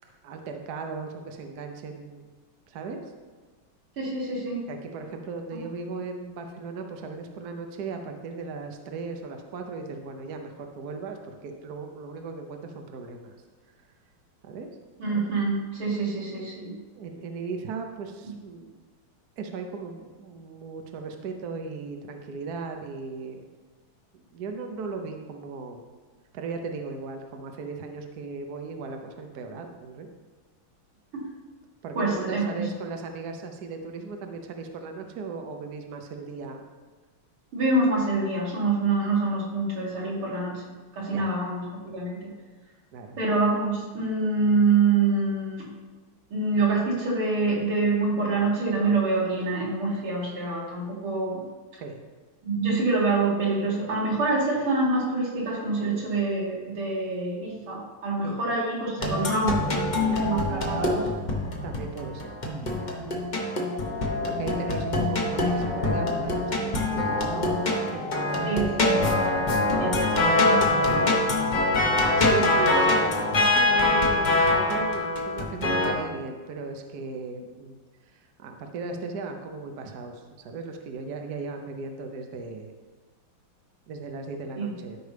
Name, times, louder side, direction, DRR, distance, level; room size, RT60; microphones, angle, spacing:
voice 1, 0.2-2.2 2.7-3.0 4.7-13.4 14.4-14.7 16.9-18.8 19.4-23.5 24.1-25.8 26.3-30.1 31.8-36.7 41.1-41.3 42.9-43.2 51.7-52.0 58.2-58.4 61.6-62.4 63.0-63.4 64.1-67.5 67.9-68.5 70.4-70.6 71.9-77.8 78.1-82.7 83.9-85.0, right 4 dB, 60° right, 4 dB, 1.1 m, -37 dB
voice 2, 4.0-4.7 5.5-5.6 15.0-16.7 31.1-31.2 31.9-32.7 37.5-40.5 41.0-42.3 43.2-45.6 46.3-51.4 52.4-61.0 68.4-69.0 69.8-70.0 70.4-71.0 84.6-84.7, right 3 dB, 85° right, -5 dB, 3.2 m, -26 dB
sound 1, 59.0-75.9, left 2 dB, 35° left, 0.7 m, -24 dB
13.0 x 5.3 x 3.4 m, 1.4 s
omnidirectional pair, 2.3 m